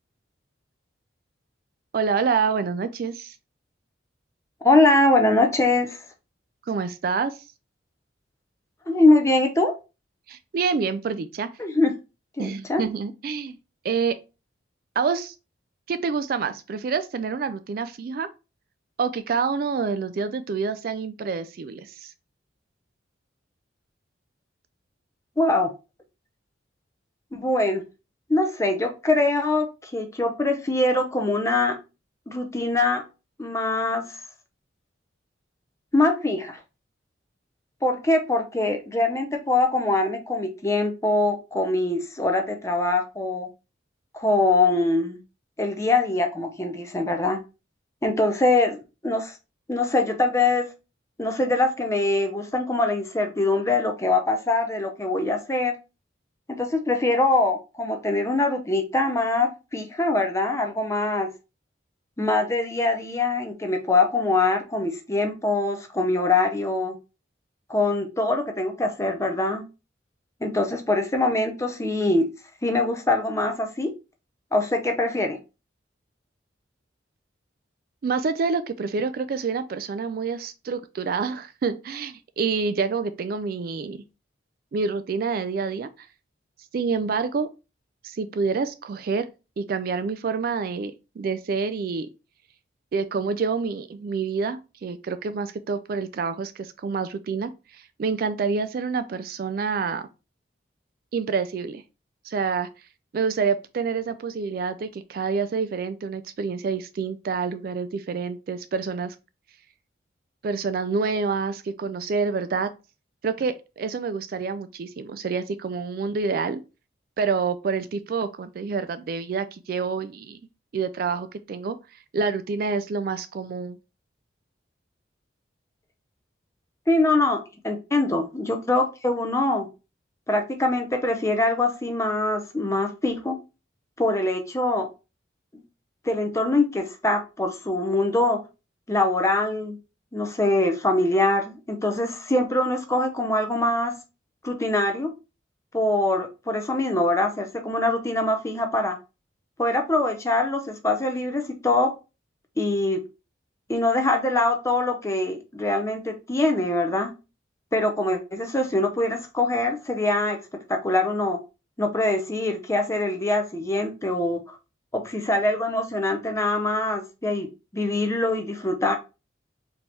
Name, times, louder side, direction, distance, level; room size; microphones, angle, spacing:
voice 1, 1.9-3.3 6.7-7.4 10.3-11.5 12.4-13.6 13.8-14.2 15.0-15.3 15.9-18.3 19.0-22.1 78.0-84.0 84.7-86.1 86.7-87.5 88.0-89.3 89.6-92.1 92.9-100.1 101.1-101.8 102.2-102.7 103.1-109.2 110.4-112.7 113.2-116.6 117.2-120.4 120.7-121.8 122.1-123.8, right 5 dB, 50° right, 0.3 m, -27 dB
voice 2, 4.6-6.0 8.9-9.7 11.6-11.9 12.4-12.8 25.4-25.7 27.3-27.8 28.3-31.8 32.3-33.0 33.4-34.0 35.9-36.6 37.8-43.5 44.1-45.2 45.6-47.4 48.0-49.3 49.7-50.7 51.2-55.8 56.6-61.3 62.2-66.9 67.7-69.6 70.4-72.3 72.6-73.9 74.5-75.4 126.9-129.7 130.3-133.4 134.0-134.9 135.5-135.6 136.0-138.4 138.9-139.8 140.1-144.0 144.4-145.1 145.7-149.0 149.6-151.9 152.6-153.0 153.7-157.1 157.7-160.4 160.7-161.4 161.8-164.6 164.9-167.5 167.7-169.0, left 2 dB, 15° left, 0.6 m, -23 dB
4.3 x 2.8 x 3.2 m
head